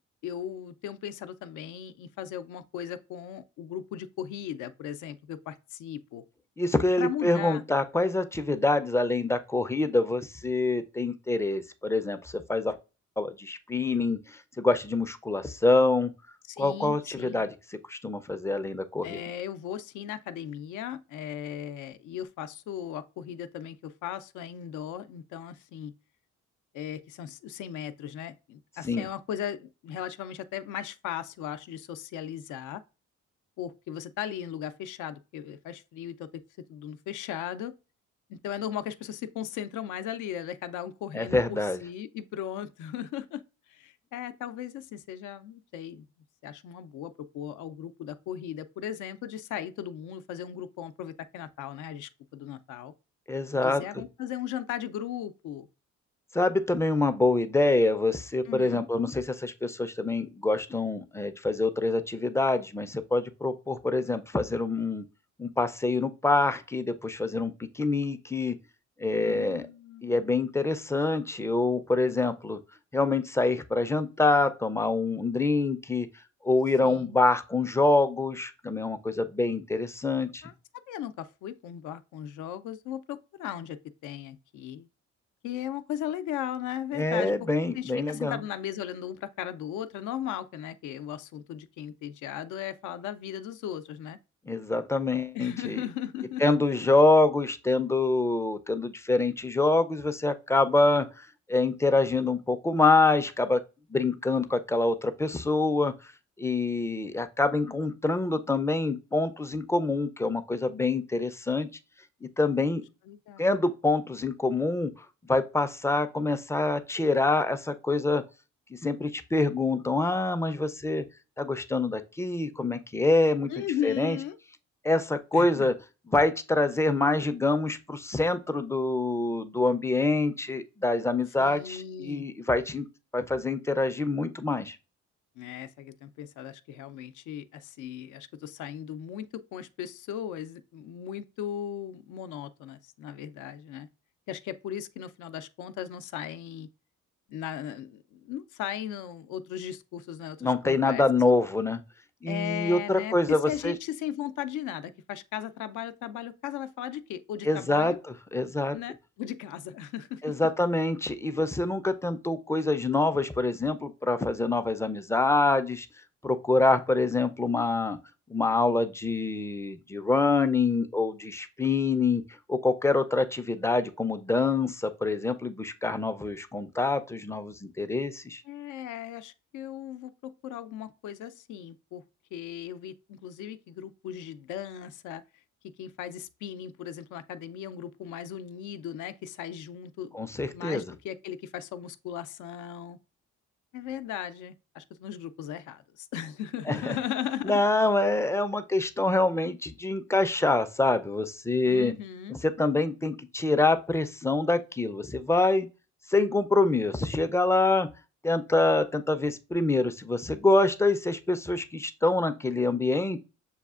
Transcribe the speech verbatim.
Eu tenho pensado também em fazer alguma coisa com o grupo de corrida, por exemplo, que eu participo, Isso que eu ia pra lhe mudar. perguntar, quais atividades além da corrida você tem interesse? Por exemplo, você faz a aula de spinning, você gosta de musculação, qual qual Sim, sim. atividade que você costuma fazer além da corrida? Eh, eu vou sim na academia, eh, e eu faço a corrida também que eu faço é indoor, então assim, eh, que são os cem metros, né. Assim, é Sim. uma coisa relativamente até mais fácil, eu acho, de socializar, porque você tá ali em lugar fechado, porque faz frio, então tem que ser tudo no fechado, então é normal que as pessoas se concentram mais ali, né, cada um É correndo por verdade. si e pronto. É, talvez assim seja, não sei, você acha uma boa propor ao grupo da corrida, por exemplo, de sair todo mundo, fazer um grupão, aproveitar que é Natal, né, a desculpa do Natal, e dizer: "Ah, vamos Exato. fazer um jantar de grupo". Sabe também uma boa ideia? Você, por Hum. exemplo, eu não sei se essas pessoas também gostam, eh, de fazer outras atividades, mas você pode propor, por exemplo, fazer um um passeio no parque, depois fazer um piquenique, eh, e é Hum. bem interessante. Ou, por exemplo, realmente sair para jantar, tomar um drink, ou ir a um Sim. bar com jogos, que também é uma coisa bem interessante. Ah, sabia, nunca fui para um bar com jogos, eu vou procurar onde é que tem aqui, que é uma coisa legal, né, é verdade, É porque se a bem gente bem fica sentado legal. na mesa olhando um pra cara do outro, é normal que, né, que o assunto de quem é entediado é falar da vida dos outros, né. Exatamente. E tendo jogos, tendo tendo diferentes jogos, você acaba, eh, interagindo um pouco mais, acaba brincando com aquela outra pessoa, e acaba encontrando também pontos em comum, que é uma coisa bem interessante, e também Poxa, legal. tendo pontos em comum, vai passar a começar a tirar essa coisa que sempre te perguntam: "Ah, mas você está gostando daqui? Como é que é? Muito diferente?". Uhum. Essa coisa vai te trazer mais, digamos, para o centro do do ambiente, das amizades, Sim. e vai te vai fazer interagir muito mais. É, sabe que eu tenho pensado, acho que realmente, assim, acho que eu tô saindo muito com as pessoas muito monótonas, na verdade, né. E acho que é por isso que no final das contas não saem na não saem no outros discursos, né, outras Não tem nada conversas. novo, né. E É, outra né, porque coisa, se a você gente sem vontade de nada, que faz casa, trabalho, trabalho, casa, vai falar de quê? Ou de trabalho, Exato, exato. né, ou de casa. Exatamente. E você nunca tentou coisas novas, por exemplo, para fazer novas amizades, procurar, por exemplo, uma uma aula de de running ou de spinning, ou qualquer outra atividade como dança, por exemplo, e buscar novos contatos, novos interesses? É, acho que eu vou procurar alguma coisa assim, porque eu vi inclusive que grupos de dança, que quem faz spinning, por exemplo, na academia é um grupo mais unido, né, que sai junto Com mais do certeza. que aquele que faz só musculação. É verdade, acho que eu tô nos grupos errados. Não, é é uma questão realmente de encaixar, sabe. Você Uhum. você também tem que tirar a pressão daquilo. Você vai sem compromisso, chega lá, tenta tenta ver se primeiro se você gosta e se as pessoas que estão naquele ambiente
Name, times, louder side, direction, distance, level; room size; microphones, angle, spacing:
voice 1, 0.2-6.2 7.0-7.6 16.5-17.5 19.0-25.9 26.7-32.8 33.6-36.4 36.7-37.7 38.3-43.4 43.7-46.1 46.4-52.9 53.5-55.7 58.5-58.9 69.2-70.3 76.8-77.2 80.4-80.5 80.9-84.9 85.4-87.3 87.7-94.2 95.3-96.4 113.1-113.5 123.5-124.4 125.3-125.7 131.4-132.3 135.4-143.9 144.3-146.7 147.3-151.0 152.3-158.0 158.7-160.4 178.5-182.0 182.3-185.2 185.8-190.2 190.5-193.0 193.7-197.6 201.7-202.4, left 10 dB, 80° left, 0.5 m, -37 dB
voice 2, 6.6-12.8 13.2-14.2 14.6-16.1 16.6-17.5 17.9-19.2 28.8-29.1 41.1-41.8 53.3-53.8 56.3-65.0 65.4-68.6 69.0-69.7 70.0-72.6 72.9-76.1 76.4-80.4 86.9-88.4 94.5-95.8 96.4-101.1 101.5-103.6 103.9-105.9 106.4-111.7 112.2-112.8 113.4-114.9 115.3-118.2 118.7-121.0 121.4-123.5 123.8-124.2 124.8-125.7 126.1-132.9 133.1-134.8 150.4-151.8 152.2-153.7 157.5-157.9 158.3-158.8 160.2-165.9 166.2-168.0 168.3-172.2 172.5-178.4 190.1-190.8 196.7-197.0 197.4-201.9 202.4-205.7 206.1-207.9 208.2-213.2, left 3 dB, 10° left, 0.4 m, -26 dB
7.0 x 2.4 x 2.3 m
cardioid pair, 90°, 30 cm